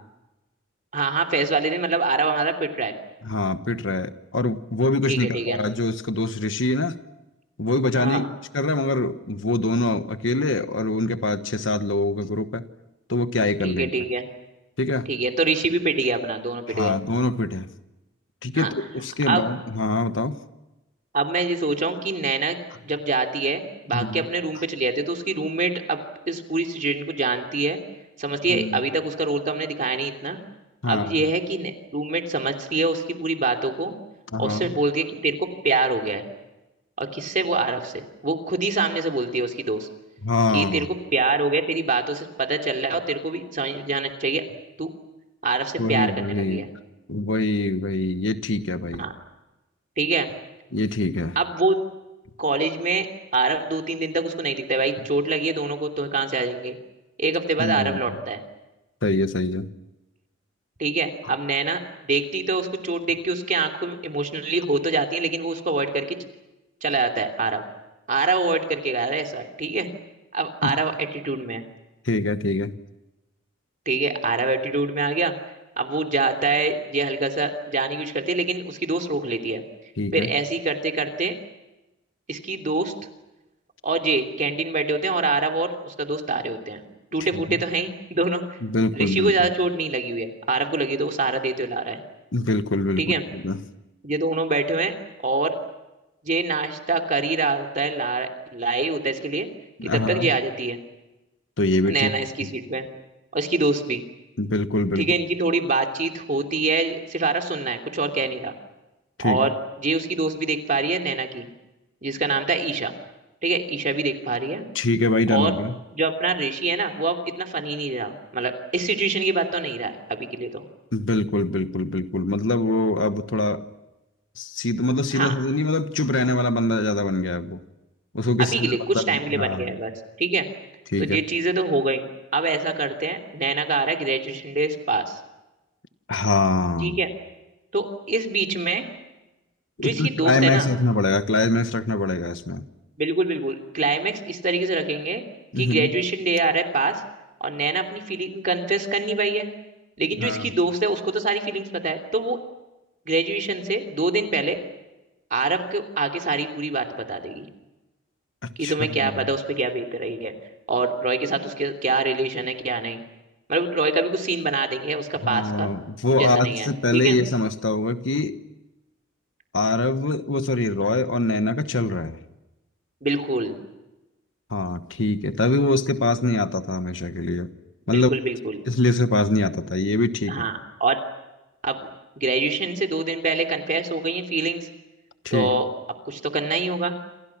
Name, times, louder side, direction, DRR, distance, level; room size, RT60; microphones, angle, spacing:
voice 1, 0.9-2.9 5.1-5.6 7.9-8.3 13.6-14.3 15.1-16.9 18.5-18.7 19.3-19.5 21.1-22.6 22.8-26.0 26.3-27.8 28.2-30.4 30.8-33.9 34.4-36.3 37.0-39.9 40.5-40.9 41.1-44.4 44.8-44.9 45.4-46.7 49.0-49.1 50.0-50.3 51.3-51.8 52.4-53.1 53.3-56.8 57.2-58.4 60.8-61.8 62.1-66.2 66.8-67.6 68.1-69.9 70.3-71.6 73.9-75.3 75.8-79.6 80.1-81.3 82.3-82.9 83.8-86.8 87.1-88.6 88.9-92.0 93.0-93.3 94.0-94.9 95.2-95.6 96.2-99.5 99.8-100.8 101.9-102.9 103.3-104.0 105.0-108.5 109.2-111.5 112.0-112.9 113.4-114.6 115.3-115.5 115.9-120.6 125.1-125.3 128.5-129.9 130.2-130.5 131.0-132.0 132.3-135.2 136.8-137.1 137.7-138.9 139.8-140.7 143.0-145.2 145.6-147.0 147.4-149.5 150.0-152.4 153.1-154.6 155.3-157.4 158.6-160.3 160.7-163.0 163.5-165.7 166.2-167.2 173.0-173.6 177.9-178.6 180.3-181.0 181.6-181.9 182.2-184.7 185.3-185.7 186.0-186.9, right 3 dB, 40° right, 3 dB, 3.0 m, -25 dB
voice 2, 3.2-7.0 7.6-8.2 8.5-12.6 13.1-13.9 14.8-15.1 16.7-17.7 18.4-20.4 23.9-24.3 28.5-28.8 30.8-31.2 34.3-34.7 40.2-40.9 45.8-46.7 47.1-49.1 50.7-51.4 57.6-58.2 59.0-59.7 70.6-70.8 72.0-72.8 80.0-80.3 87.5-87.6 88.6-89.5 92.3-93.6 99.8-100.3 101.6-102.1 104.4-105.1 109.2-109.5 114.7-115.7 120.9-123.6 124.4-127.6 128.1-129.8 130.9-131.2 136.1-137.0 139.8-142.6 145.5-145.9 150.2-150.5 158.6-158.7 159.0-159.3 165.2-168.4 169.5-172.2 174.5-177.5 177.9-178.1 178.7-180.4 185.2-185.6, left 2 dB, 75° left, 11 dB, 1.3 m, -24 dB
28.0 x 28.0 x 6.0 m, 0.99 s
head